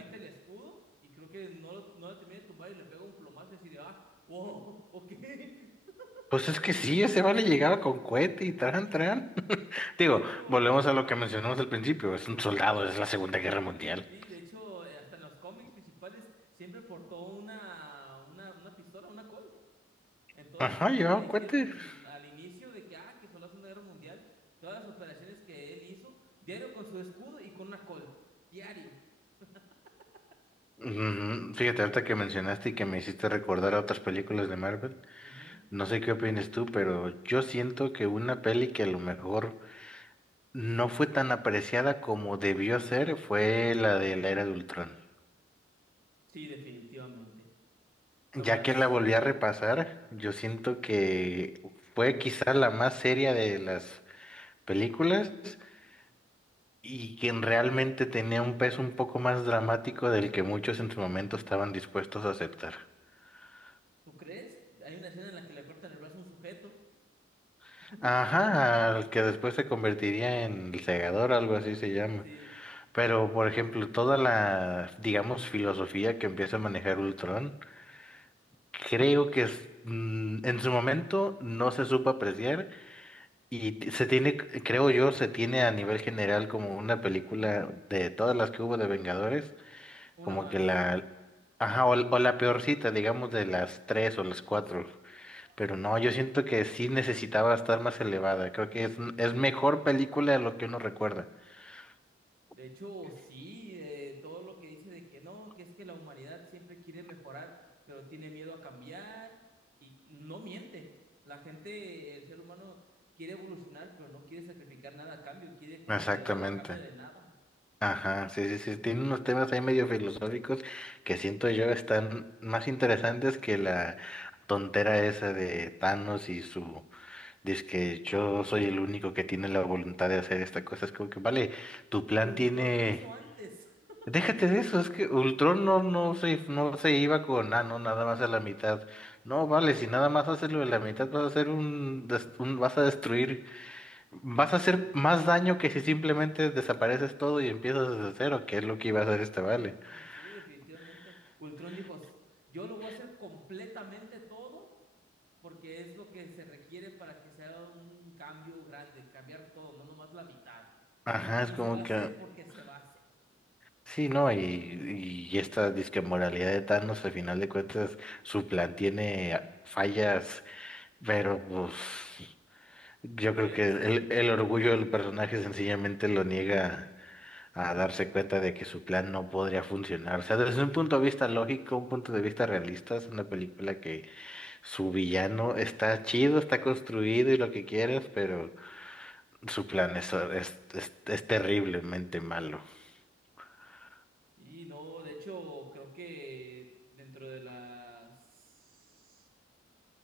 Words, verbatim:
mete el escudo y creo que no, no lo termina de tumbar y le pega un plomazo así de, ah, wow, ok. Pues es que sí, ese vale llegaba con cohete y tran, tran. Digo, volvemos a lo que mencionamos al principio, es un soldado, es la Segunda Guerra Mundial. Sí, de hecho, hasta en los cómics principales siempre portó una, una, una pistola, una Colt. Entonces, ajá, llevaba un cohete. Al inicio de que, ah, que fue la Segunda Guerra Mundial, todas las operaciones que él hizo, diario con su escudo y con una Colt, diario. Uh-huh. Fíjate, ahorita que mencionaste y que me hiciste recordar a otras películas de Marvel. No sé qué opinas tú, pero yo siento que una peli que a lo mejor no fue tan apreciada como debió ser fue la de la Era de Ultron. Sí, definitivamente. Ya que la volví a repasar, yo siento que fue quizá la más seria de las películas y que realmente tenía un peso un poco más dramático del que muchos en su momento estaban dispuestos a aceptar. ¿Tú crees? Hay una escena en la que le cortan el brazo a un sujeto. Ajá, al que después se convertiría en el segador, algo así se llama. Sí. Pero, por ejemplo, toda la, digamos, filosofía que empieza a manejar Ultron, creo que es, mm, en su momento no se supo apreciar y se tiene, creo yo, se tiene a nivel general como una película de todas las que hubo de Vengadores, como que la... Ajá, o, o la peorcita, digamos, de las tres o las cuatro. Pero no, yo siento que sí necesitaba estar más elevada. Creo que es, es mejor película de lo que uno recuerda. De hecho, sí, eh, todo lo que dice de que no, que es que la humanidad siempre quiere mejorar, pero tiene miedo a cambiar. Y no miente. La gente, el ser humano, quiere evolucionar, pero no quiere sacrificar nada a cambio. Quiere Exactamente. De nada. Ajá, sí, sí, sí, tiene unos temas ahí medio filosóficos que siento yo están más interesantes que la tontera esa de Thanos y su... Dice que yo soy el único que tiene la voluntad de hacer esta cosa. Es como que, vale, tu plan tiene... Déjate de eso, es que Ultron no, no, se, no se iba con, ah, no, nada más a la mitad. No, vale, si nada más haces lo de la mitad vas a hacer un, un vas a destruir... Vas a hacer más daño que si simplemente desapareces todo y empiezas desde cero, que es lo que iba a hacer este vale. Sí, definitivamente. Ultron dijo, yo lo voy a hacer completamente todo, porque es lo que se requiere para que sea un cambio grande, cambiar todo, no nomás la mitad. Ajá, es como que... Porque se va a hacer. Sí, no, y, y esta disque moralidad de Thanos, al final de cuentas, su plan tiene fallas, pero pues... Yo creo que el, el orgullo del personaje sencillamente lo niega a darse cuenta de que su plan no podría funcionar. O sea, desde un punto de vista lógico, un punto de vista realista, es una película que su villano está chido, está construido y lo que quieras, pero su plan es, es, es, es terriblemente malo. Y no, de hecho, creo que dentro de las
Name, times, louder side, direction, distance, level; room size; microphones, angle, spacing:
voice 1, 0.0-4.0 4.3-5.7 6.0-6.1 8.8-9.1 10.1-10.7 14.1-16.3 16.5-19.5 20.3-24.2 24.6-26.1 26.4-28.1 28.5-28.9 35.2-35.6 46.3-47.5 48.3-48.7 64.1-66.7 67.9-68.1 72.2-72.5 90.2-90.7 95.4-95.6 95.9-96.1 102.5-107.5 107.9-109.4 109.8-110.9 111.2-112.8 113.2-117.3 132.2-134.1 149.9-152.1 152.5-154.7 155.4-160.7 161.3-162.8 173.4-173.7 194.4-199.3, right 1 dB, 50° right, 1.3 m, -47 dB
voice 2, 6.3-14.1 20.6-21.9 30.8-40.1 40.5-45.0 48.3-51.6 52.0-55.7 56.8-62.8 63.4-63.7 67.8-78.2 78.7-83.3 83.5-91.1 91.6-101.9 115.9-116.8 117.8-133.0 134.1-150.4 161.1-162.1 163.9-172.3 172.7-192.7 193.8-193.9, left 1 dB, 5° left, 0.4 m, -30 dB
11.0 x 7.8 x 9.6 m
head